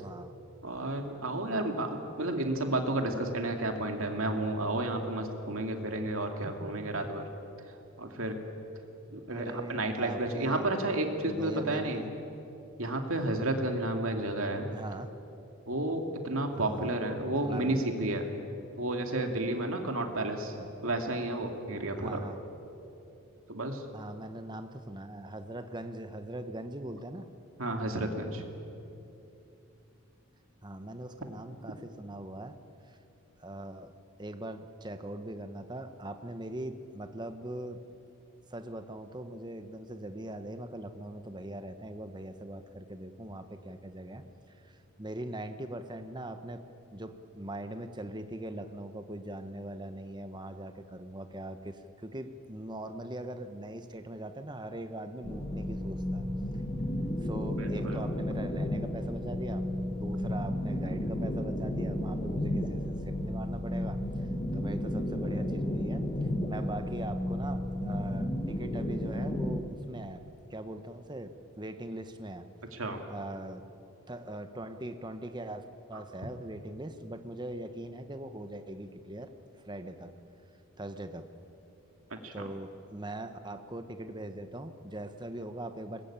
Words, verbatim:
और आओ यार आ, मतलब इन सब बातों का डिस्कस करने का क्या पॉइंट है, मैं हूँ, आओ यहाँ पे मस्त घूमेंगे फिरेंगे, और क्या घूमेंगे रात भर। और फिर यहाँ पे नाइट लाइफ भी यहाँ पर। अच्छा एक चीज़ मुझे पता है नहीं, यहाँ पे हजरतगंज नाम का एक जगह है, हाँ वो इतना पॉपुलर है, वो सुना मिनी है। सीपी है। वो जैसे दिल्ली में ना कनॉट पैलेस, वैसा ही है वो एरिया हाँ पूरा। हाँ तो बस। हाँ, मैंने नाम तो सुना है, हजरतगंज, हजरतगंज ही बोलते हैं ना। हाँ हजरतगंज। हाँ, मैंने उसका नाम काफ़ी सुना हुआ है। अ, एक बार चेकआउट भी करना था। आपने मेरी मतलब सच बताऊँ तो मुझे एकदम से जब ही याद आई, मैं कल लखनऊ में तो भैया रहते हैं, एक बार भैया से बात करके देखूँ वहाँ पे क्या क्या जगह है। मेरी नाइन्टी परसेंट ना आपने जो माइंड में चल रही थी कि लखनऊ का कोई जानने वाला नहीं है, वहाँ जाके करूँगा क्या किस, क्योंकि नॉर्मली अगर नई स्टेट में जाते हैं ना हर एक आदमी लूटने की सोचता है। सो एक बिल्कुल। तो आपने मेरा रहने का पैसा बचा दिया, दूसरा आपने गाइड का पैसा बचा दिया, वहाँ पे मुझे किसी से सिम नहीं मारना पड़ेगा, तो भाई तो सबसे बढ़िया चीज़ हुई है। मैं बाकी आपको ना टिकट अभी जो है वो उसमें है, क्या बोलता हूँ उसे, वेटिंग लिस्ट में है। अच्छा ट्वेंटी ट्वेंटी के आसपास है वेटिंग लिस्ट, बट मुझे यकीन है कि वो हो जाएगी क्लियर फ्राइडे तक, थर्सडे तक। अच्छा तो मैं आपको टिकट भेज देता हूँ, जैसा भी होगा आप एक बार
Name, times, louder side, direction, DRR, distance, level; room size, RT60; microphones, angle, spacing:
voice 1, 0.0-0.3 6.4-7.3 9.3-10.7 11.2-12.0 14.7-15.1 16.6-17.0 17.4-17.9 20.6-20.7 22.0-22.4 23.9-27.3 30.6-32.6 32.9-33.0 33.4-37.8 38.5-44.2 44.6-44.7 45.0-46.7 46.9-56.3 57.2-64.0 64.5-66.1 66.4-70.2 70.5-72.5 73.1-73.7 74.1-79.3 79.6-80.2 80.8-81.3 82.3-86.0, right 1 dB, 20° right, 8 dB, 1.1 m, -41 dB
voice 2, 0.6-7.3 8.0-8.4 9.1-12.1 12.8-14.7 15.7-18.3 18.8-20.6 20.8-22.2 23.5-23.8 27.6-28.4 57.5-58.0 72.7-73.0 75.9-76.0 82.1-82.5, right 1 dB, 60° right, 4 dB, 2.5 m, -32 dB
sound 1, 55.2-69.6, left 1 dB, 25° left, 1.5 m, -33 dB
23.0 x 20.5 x 8.8 m, 2.8 s
head